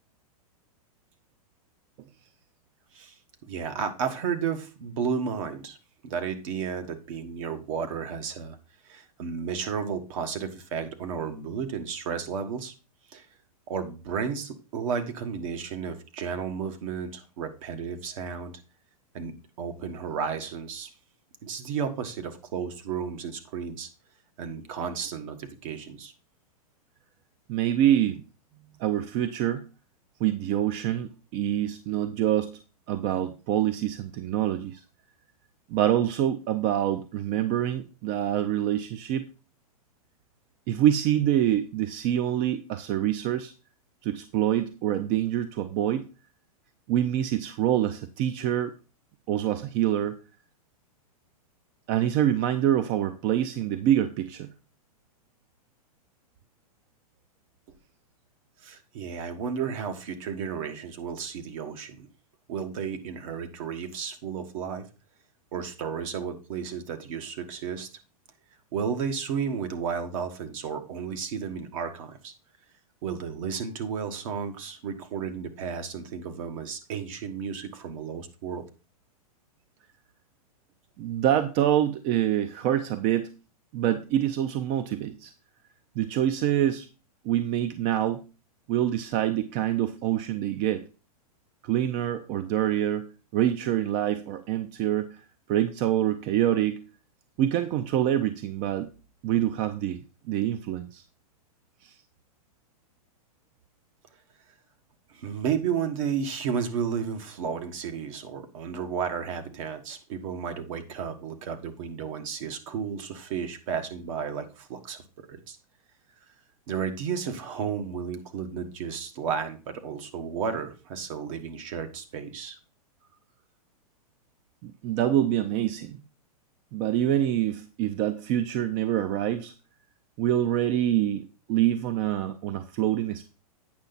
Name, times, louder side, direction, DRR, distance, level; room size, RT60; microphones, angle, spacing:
voice 1, 3.5-5.8 6.0-8.6 8.8-12.7 13.1-13.3 13.7-18.5 19.1-20.9 21.4-23.9 24.4-26.1 58.6-62.1 62.5-64.9 65.5-67.9 68.7-72.3 73.0-78.6 105.1-115.6 116.7-122.6, right 6 dB, 60° right, 7 dB, 1.4 m, -33 dB
voice 2, 27.5-28.2 28.8-29.7 30.2-32.6 32.9-34.8 35.7-39.2 40.7-43.5 44.0-46.1 46.9-48.7 49.3-50.2 51.9-54.5 81.0-83.3 83.7-85.3 86.0-86.9 87.2-88.2 88.7-90.8 91.6-95.2 95.5-96.8 97.4-98.9 99.2-100.0 100.3-101.0 101.8-101.9 124.6-126.0 126.7-129.5 130.2-133.3, right 11 dB, 35° right, 10 dB, 0.5 m, -26 dB
8.6 x 5.8 x 4.0 m, 0.34 s
hypercardioid pair, 135°, 19 cm